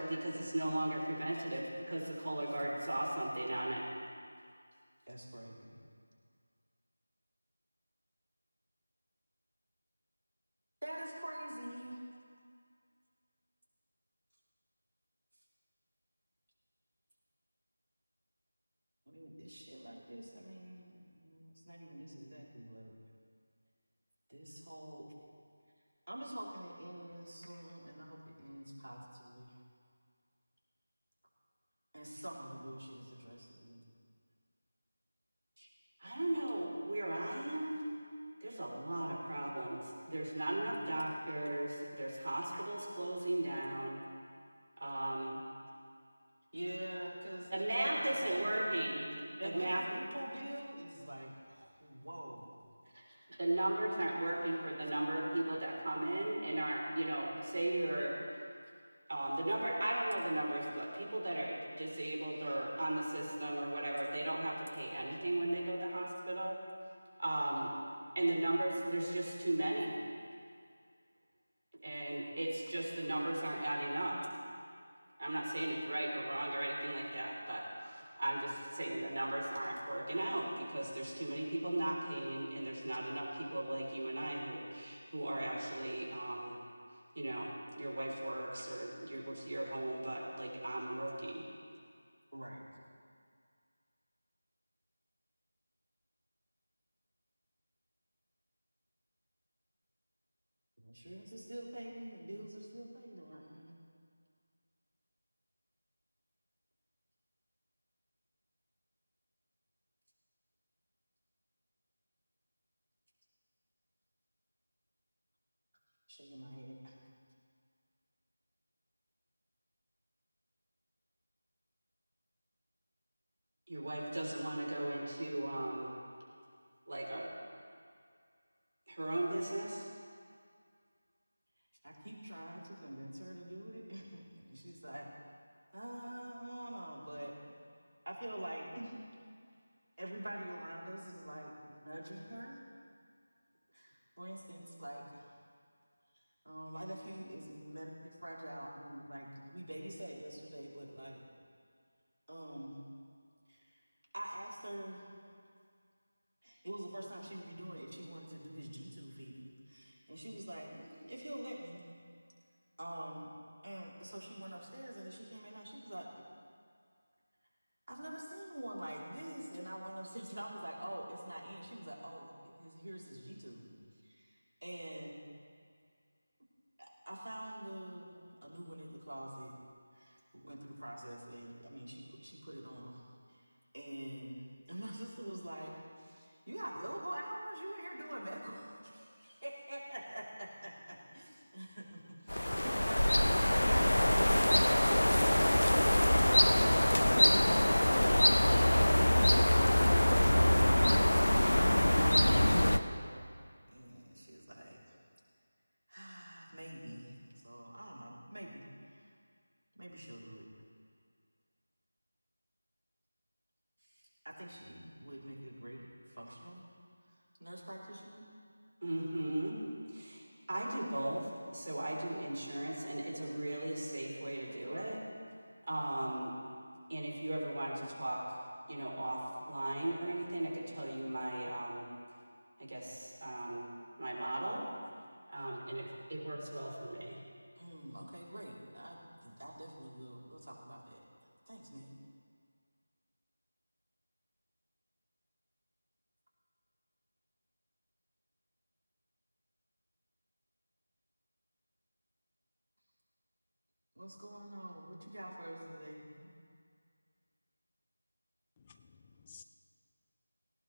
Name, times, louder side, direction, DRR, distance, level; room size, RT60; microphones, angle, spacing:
voice 1, 0.0-3.9 36.0-37.9 38.4-44.0 44.8-45.4 47.5-49.1 49.4-50.0 52.9-58.2 59.1-66.6 67.2-67.7 68.2-70.0 71.8-74.2 75.2-86.6 87.2-91.5 123.7-126.0 126.9-127.3 128.9-129.9 218.8-219.6 219.9-220.2 220.5-225.0 225.7-226.4 226.9-228.4 228.7-231.9 232.6-233.7 234.0-234.6 235.3-237.2, right 1 dB, 50° right, -2 dB, 3.5 m, -37 dB
voice 2, 5.1-5.8 10.8-12.0 19.1-22.9 24.3-25.1 26.1-29.6 31.9-33.8 35.6-35.7 40.7-40.8 46.5-48.7 49.4-52.5 92.3-92.6 100.8-103.7 116.1-117.0 131.8-135.1 135.7-137.5 138.1-139.0 140.0-142.6 143.7-145.3 146.5-151.2 152.3-152.8 153.5-153.7 154.1-155.1 156.4-161.9 162.8-163.3 163.6-166.1 167.9-172.3 172.6-173.7 174.1-175.2 176.8-178.2 178.4-179.5 179.9-183.5 183.7-199.7 200.7-203.4 203.7-205.0 205.9-209.1 209.8-210.5 213.8-216.6 217.4-218.3 224.5-224.6 237.6-241.1 241.5-241.9 254.0-256.4, right 1 dB, 70° right, -4 dB, 3.4 m, -46 dB
sound 1, 192.3-202.8, left 1 dB, 85° left, 0.8 m, -25 dB
voice 3, 258.6-259.4, left 6 dB, 20° left, 9 dB, 0.5 m, -56 dB
18.0 x 16.5 x 3.2 m, 2.2 s
figure-of-eight pair, 170°, 0 cm